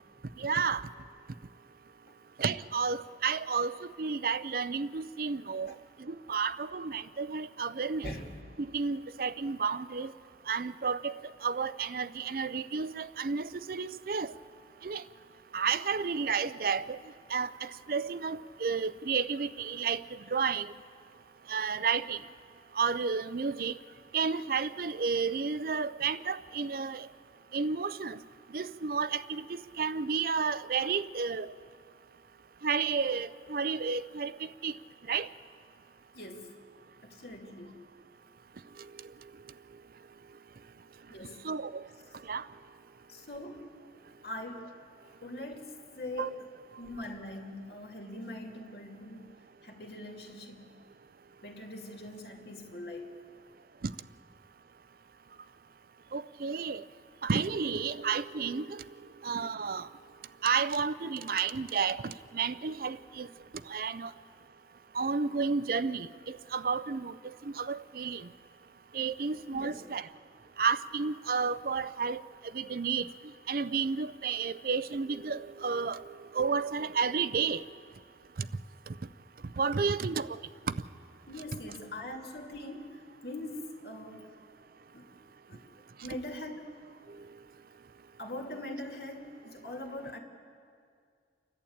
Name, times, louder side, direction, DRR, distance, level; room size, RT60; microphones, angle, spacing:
voice 1, 0.4-0.8 2.4-5.7 6.0-8.1 8.6-10.1 10.5-11.1 11.4-14.3 14.8-15.0 15.5-17.0 17.3-20.0 20.3-20.7 21.5-22.2 22.8-23.7 24.1-27.1 27.5-28.2 28.5-29.4 29.8-31.5 32.6-34.3 34.6-34.7 35.1-35.3 41.4-41.8 42.3-42.4 46.2-46.3 56.1-56.8 57.2-58.8 59.2-59.9 60.4-63.3 63.7-64.1 64.9-67.1 67.6-68.3 68.9-70.1 70.6-72.2 72.5-73.1 73.5-76.0 76.3-77.6 79.6-80.3, right 5 dB, 55° right, 14 dB, 0.5 m, -31 dB
voice 2, 36.1-36.5 37.0-37.8 41.1-41.5 43.1-43.7 44.2-44.7 45.0-46.4 46.8-49.4 49.6-50.8 51.4-53.1 69.5-69.8 81.3-84.3 84.9-85.1 85.5-85.7 86.0-86.7 88.2-90.2, left 1 dB, 60° left, 2 dB, 2.4 m, -42 dB
29.5 x 11.5 x 8.7 m, 2.2 s
head